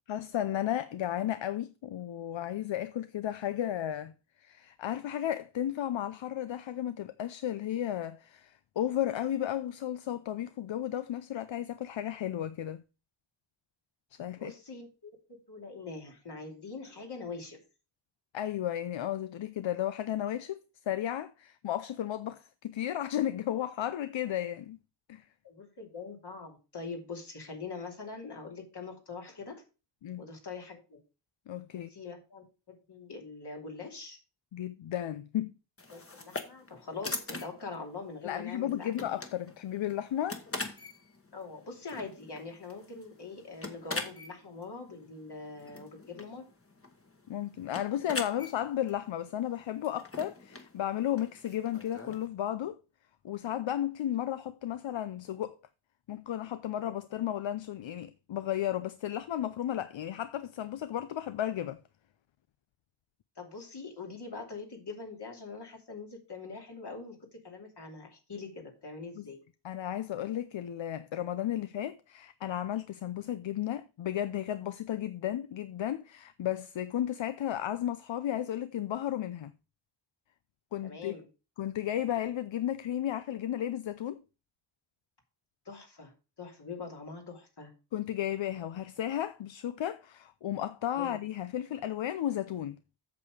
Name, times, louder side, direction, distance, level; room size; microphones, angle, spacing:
voice 1, 0.1-4.1 4.4-12.8 14.2-14.5 18.3-20.6 20.9-24.8 25.1-25.3 30.0-30.2 31.5-31.9 34.5-35.5 38.2-40.4 47.3-52.8 53.2-55.6 56.1-61.8 69.2-69.3 69.6-79.5 80.7-81.2 81.6-84.2 87.9-92.8, left 11 dB, 85° left, 0.6 m, -34 dB
voice 2, 14.3-17.6 25.4-29.6 30.2-31.0 31.7-34.2 35.9-38.9 41.3-46.5 56.9-57.0 63.3-69.4 80.8-81.3 85.6-87.7 90.9-91.1, left 4 dB, 60° left, 3.0 m, -43 dB
sound 1, 35.8-52.3, left 2 dB, 30° left, 1.4 m, -43 dB
8.3 x 6.9 x 4.9 m
wide cardioid pair, 95°, 44 cm